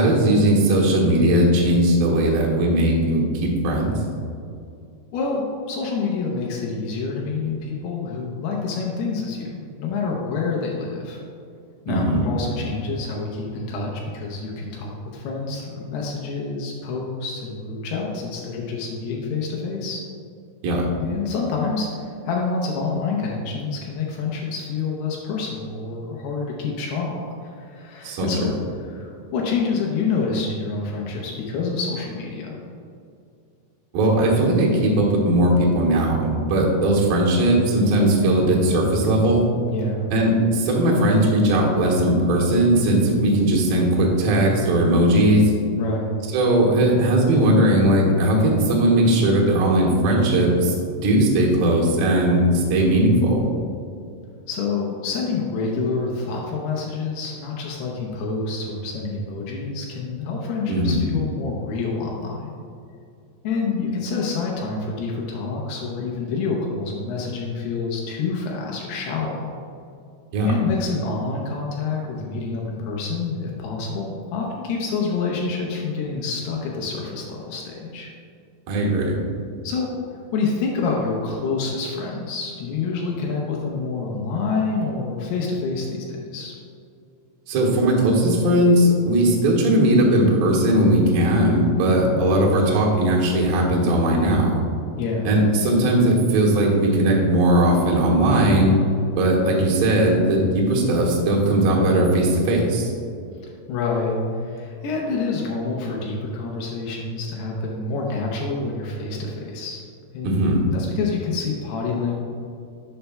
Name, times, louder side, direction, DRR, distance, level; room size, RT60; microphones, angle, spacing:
voice 1, 0.0-3.9 11.9-12.3 20.6-20.8 28.0-28.3 33.9-39.5 40.1-45.4 46.3-53.5 60.7-61.0 70.3-70.5 78.7-79.2 87.5-94.6 95.2-98.8 99.2-102.9 110.2-110.6, right 1 dB, 65° right, -3 dB, 2.4 m, -18 dB
voice 2, 5.1-11.2 11.9-20.0 21.0-27.1 27.6-28.5 28.8-32.6 39.7-40.1 45.8-46.1 54.5-62.5 63.4-69.5 70.4-78.1 79.6-79.9 80.3-86.6 91.9-92.2 95.0-95.3 103.4-109.8 110.1-112.1, left 4 dB, 85° left, -2 dB, 2.2 m, -27 dB
11.0 x 6.8 x 2.2 m, 2.4 s
omnidirectional pair, 5.6 m